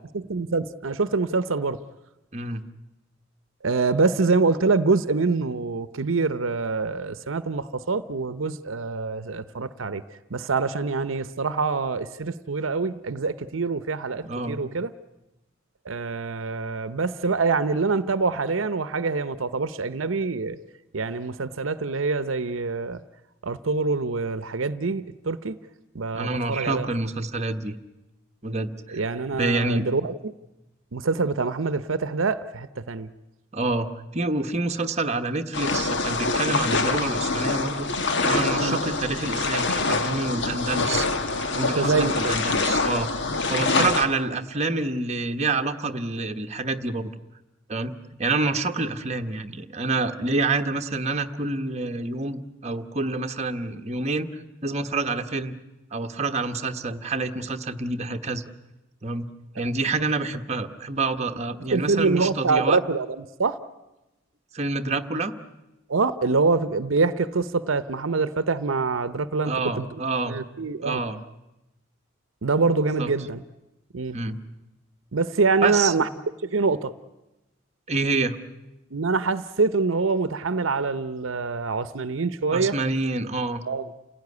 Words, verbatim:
شفت المسلسل انا شفت المسلسل برضه. امم. آه، بس زي ما قلت لك جزء منه كبير، آه، سمعت ملخصات، وجزء آه، اتفرجت عليه، بس علشان يعني الصراحة السيريز طويلة قوي، أجزاء كتير وفيها حلقات كتير اه. وكده. آه، بس بقى يعني اللي أنا متابعه حاليا وحاجة هي ما تعتبرش أجنبي، يعني المسلسلات اللي هي زي آه، أرطغرل والحاجات دي التركي، ب- انا من بتفرج عليها عشاق بصراحة. المسلسلات دي بجد. يعني ب- أنا يعني دلوقتي المسلسل بتاع محمد الفاتح ده في حتة تانية. اه، في وفي مسلسل على نتفليكس كان بيتكلم عن الدولة العثمانية برضو. أنا من عشاق التاريخ الإسلامي الإبراهيمي والأندلس، أنت زي والفتوحات كده. والأندلس اه. فبتفرج على الأفلام اللي ليها علاقة بال- بالحاجات دي برضو. تمام، يعني أنا من عشاق الأفلام. يعني أنا ليا عادة مثلا إن أنا كل يوم أو كل مثلا يومين لازم أتفرج على فيلم أو أتفرج على مسلسل، حلقة مسلسل جديدة هكذا. تمام، يعني دي حاجة أنا بحبها، بحب أقعد يعني مثلا الفيلم اللي مش هو بتاع تضييع دراكولا وقت. ده مش صح؟ فيلم دراكولا. اه، اللي هو بيحكي القصه بتاعت محمد الفاتح مع دراكولا، انت كنت اه. بتقول اه. في اه اه. ده برضو جامد بالظبط. جدا. مم. امم. بس يعني انا بس ما حسيتش فيه نقطه، ايه هي؟ ان انا حسيت ان هو متحامل على العثمانيين شويه. عثمانيين اه. اه،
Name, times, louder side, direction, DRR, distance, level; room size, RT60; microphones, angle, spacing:
voice 1, 0.1-1.8 3.6-10.0 10.3-14.9 15.8-20.6 20.9-23.0 23.4-25.6 25.9-26.9 28.9-30.3 30.9-33.1 38.6-38.8 41.5-42.3 43.7-43.9 61.7-63.6 65.9-69.9 70.2-71.0 72.4-73.4 73.9-74.2 75.1-76.1 76.5-76.9 78.9-82.8 83.7-83.9, right 4 dB, 80° right, 14 dB, 0.8 m, -25 dB
voice 2, 2.3-2.6 14.2-14.6 26.1-27.8 28.4-29.0 29.3-29.9 33.5-41.0 41.4-43.1 43.5-47.1 47.7-47.9 48.2-54.3 54.6-55.6 55.9-58.4 59.0-59.3 59.6-62.8 64.5-65.3 69.4-70.4 70.8-71.2 73.0-73.1 74.1-74.4 75.6-76.1 77.9-78.4 82.5-83.6, right 3 dB, 35° right, 6 dB, 1.2 m, -27 dB
sound 1, 35.5-44.1, left 3 dB, 65° left, 1.6 m, -25 dB
28.5 x 17.0 x 9.6 m, 0.98 s
head